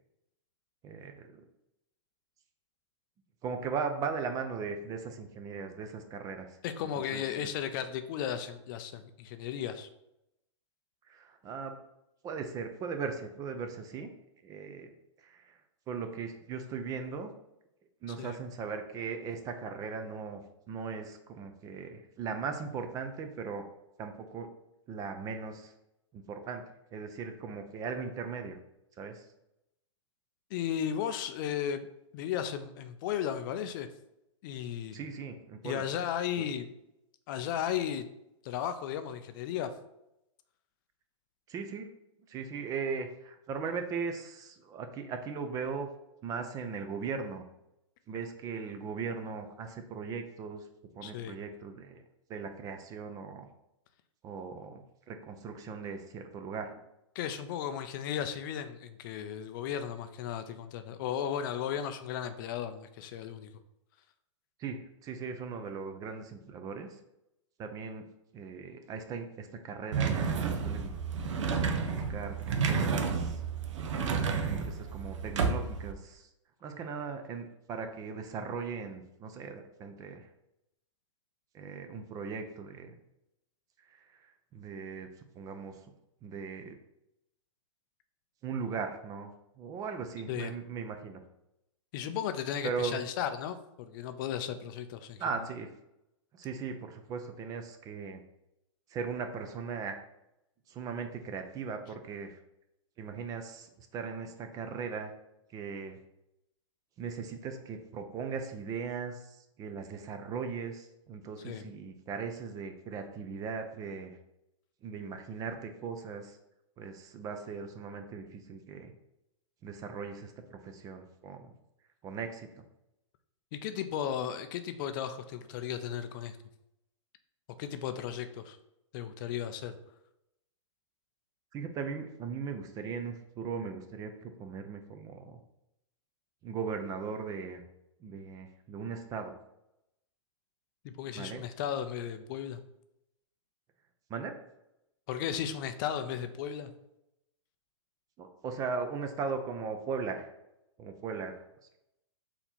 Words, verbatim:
Eh, como que va, va de la mano de, de esas ingenierías, de esas carreras. Es como Entonces, que es el que articula las, las ingenierías. ah, puede ser, puede verse, puede verse así. Eh, por lo que yo estoy viendo, nos Sí. hacen saber que esta carrera no, no es como que la más importante, pero tampoco la menos importante. Es decir, como que algo intermedio, ¿sabes? Y vos eh, vivías en, en Puebla, me parece, Sí, y, sí, en y Puebla. allá hay, allá hay trabajo, digamos, de ingeniería. Sí, sí, sí, sí. eh, normalmente es, aquí, aquí lo veo más en el gobierno. Ves que el gobierno hace proyectos, propone Sí. proyectos de, de la creación o, o reconstrucción de cierto lugar. Que es un poco como ingeniería civil en, en que el gobierno más que nada te contrata. O, o bueno, el gobierno es un gran empleador, no es que sea el único. Sí, sí, sí, es uno de los grandes empleadores. También eh, a esta, esta carrera la suelen buscar empresas, empresas como tecnológicas, más que nada en- para que desarrollen, no sé, de repente eh, un proyecto de, de, supongamos, de un lugar, ¿no? O algo así, Sí. me, me imagino. Y supongo que te tenés que Pero, especializar, ¿no? Porque no podés hacer proyectos en ah, general. sí, sí, sí, por supuesto, tienes que ser una persona sumamente creativa porque te imaginas estar en esta carrera que necesitas que propongas ideas, que las desarrolles, entonces Sí. si careces de creatividad, de, de imaginarte cosas, pues va a ser sumamente difícil que desarrolles esta profesión con, con éxito. ¿Y qué tipo, qué tipo de trabajos te gustaría tener con esto? ¿O qué tipo de proyectos te gustaría hacer? Fíjate, a mí, a mí me gustaría en un futuro, me gustaría proponerme como gobernador de, de, de un estado, ¿Y por qué decís un ¿vale? estado en vez de Puebla? ¿Vale? ¿Por qué decís un estado en vez de Puebla? O, o sea, un estado como Puebla, como Puebla.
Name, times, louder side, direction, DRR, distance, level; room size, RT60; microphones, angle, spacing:
voice 1, 0.8-1.4 3.4-6.6 7.1-7.5 11.1-11.8 12.2-14.1 14.4-14.9 15.2-15.6 15.9-17.3 18.0-20.4 20.7-23.6 24.0-24.5 24.9-25.7 26.1-26.6 26.9-28.6 29.0-29.3 34.9-35.8 36.4-36.5 41.5-41.9 42.3-45.9 46.2-47.4 48.1-50.6 50.9-52.0 52.3-53.5 54.2-56.7 64.6-67.0 67.6-68.1 68.3-70.9 71.3-73.4 74.5-76.3 76.6-80.3 81.5-83.0 83.9-85.1 85.4-85.8 86.2-86.8 88.4-89.3 89.6-91.2 92.6-93.0 95.2-95.7 96.3-98.2 98.9-100.0 100.7-102.4 103.0-105.1 105.5-106.0 107.0-114.2 114.8-116.4 116.8-118.9 119.6-121.5 122.0-122.5 131.5-135.4 136.4-137.6 138.0-139.3 141.1-141.4 144.1-144.4 148.2-150.3 150.8-151.4, right 5 dB, 20° right, 6 dB, 0.4 m, -38 dB
voice 2, 6.6-9.9 18.1-18.4 30.5-31.9 32.1-33.9 34.4-35.0 35.6-36.7 37.3-38.1 38.4-39.7 51.0-51.4 57.1-63.5 90.3-90.6 91.9-95.2 111.4-111.7 123.5-126.4 127.6-128.6 128.9-129.7 140.8-142.6 145.1-146.7, left 9 dB, 40° left, 10 dB, 0.4 m, -35 dB
sound 1, 69.9-75.9, right 5 dB, 70° right, 0.7 m, -31 dB
4.2 x 2.9 x 4.2 m, 0.84 s
hypercardioid pair, 130°, 16 cm